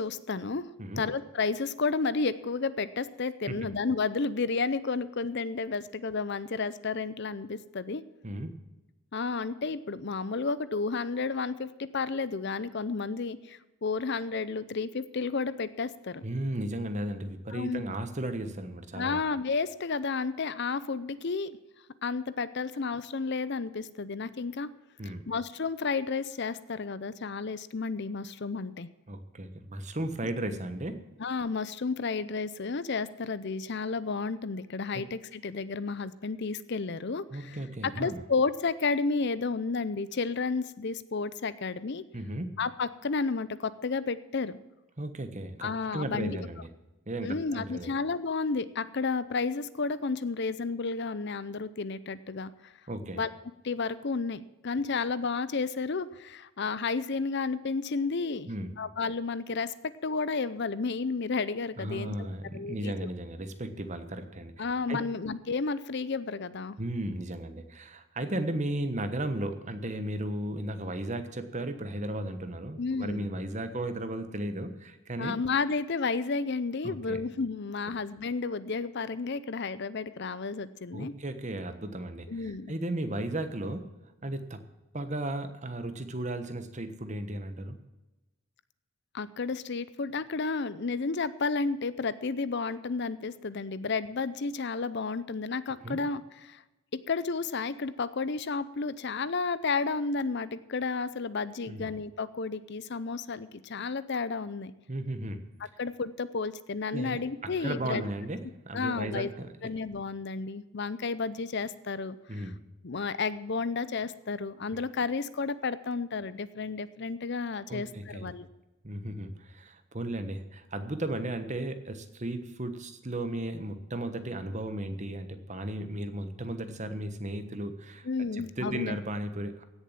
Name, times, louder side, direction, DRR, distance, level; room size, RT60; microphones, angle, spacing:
voice 1, 0.0-0.6 1.0-8.0 9.1-16.2 17.5-17.8 18.9-21.6 22.0-24.7 25.3-28.9 31.2-37.6 37.8-42.0 42.6-44.6 45.6-46.4 47.2-52.7 53.1-53.3 53.6-58.5 58.8-62.1 62.5-62.9 64.6-66.8 72.8-73.3 75.2-81.1 82.3-82.7 89.1-96.6 96.9-104.7 105.8-108.0 108.7-109.3 109.6-112.5 112.8-118.5 128.0-129.0, left 4 dB, 50° left, 16 dB, 0.6 m, -32 dB
voice 2, 16.2-19.2 25.0-25.3 29.1-31.1 34.9-35.0 37.3-38.2 42.1-42.6 45.0-46.7 47.1-47.9 52.9-53.2 58.5-58.7 61.8-65.0 66.8-75.4 76.8-77.2 80.9-83.9 84.2-84.6 84.9-87.8 95.8-96.0 101.7-101.9 104.9-105.4 106.9-107.2 107.6-109.5 112.3-112.6 117.7-118.3 118.8-128.1 128.3-129.6, right 1 dB, 35° right, 9 dB, 1.2 m, -35 dB
16.0 x 7.2 x 7.2 m, 1.0 s
head